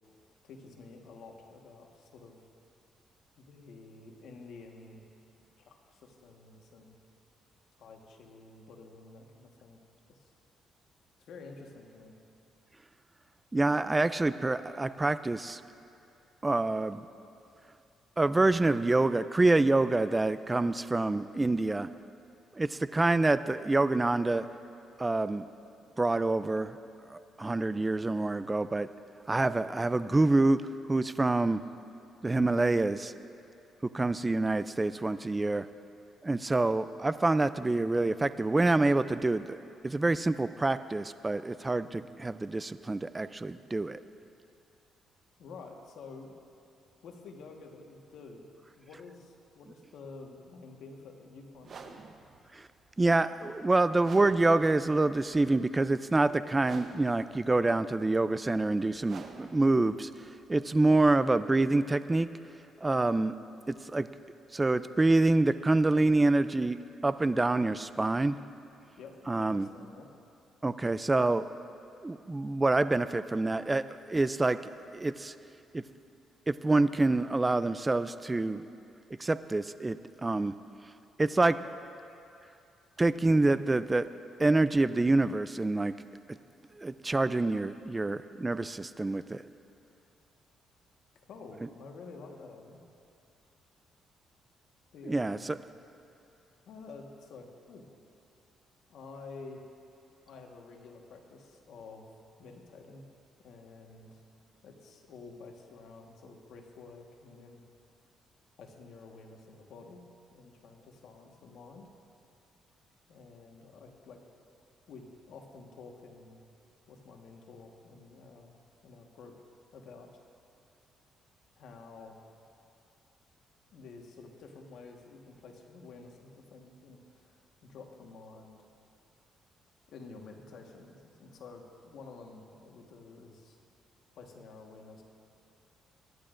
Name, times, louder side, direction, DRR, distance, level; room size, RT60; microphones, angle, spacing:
voice 1, 0.4-2.5 3.4-5.0 5.6-7.0 7.8-9.8 10.1-10.3 11.2-12.1 45.4-46.3 47.0-48.5 48.8-52.0 69.0-70.1 91.3-92.8 94.9-95.5 96.7-97.8 98.9-99.6 100.2-102.1 102.4-103.0 103.4-104.2 104.6-107.6 108.6-110.0 110.3-111.9 113.1-114.2 114.9-116.4 116.9-118.6 118.8-119.4 119.7-120.1 121.6-122.2 123.7-128.6 129.9-133.6 134.1-135.0, left 4 dB, 75° left, 2 dB, 1.4 m, -50 dB
voice 2, 13.5-15.6 16.4-17.1 18.2-21.9 22.6-24.4 25.0-25.5 26.0-26.8 27.1-28.9 29.3-30.6 30.9-31.6 32.2-33.1 33.9-35.7 36.2-39.6 39.8-44.0 52.5-52.7 53.0-60.1 60.5-62.3 62.8-63.3 63.7-64.1 64.5-66.8 67.0-68.4 69.3-69.7 70.6-71.5 72.0-75.3 75.7-75.8 76.5-78.6 79.2-80.5 81.2-81.6 83.0-84.1 84.4-85.9 86.8-89.4 95.1-95.6, right 2 dB, 20° right, 13 dB, 0.4 m, -27 dB
sound 1, 51.5-61.4, right 4 dB, 50° right, 0.9 m, -50 dB
23.0 x 11.0 x 2.6 m, 2.7 s
cardioid pair, 90°, 0 cm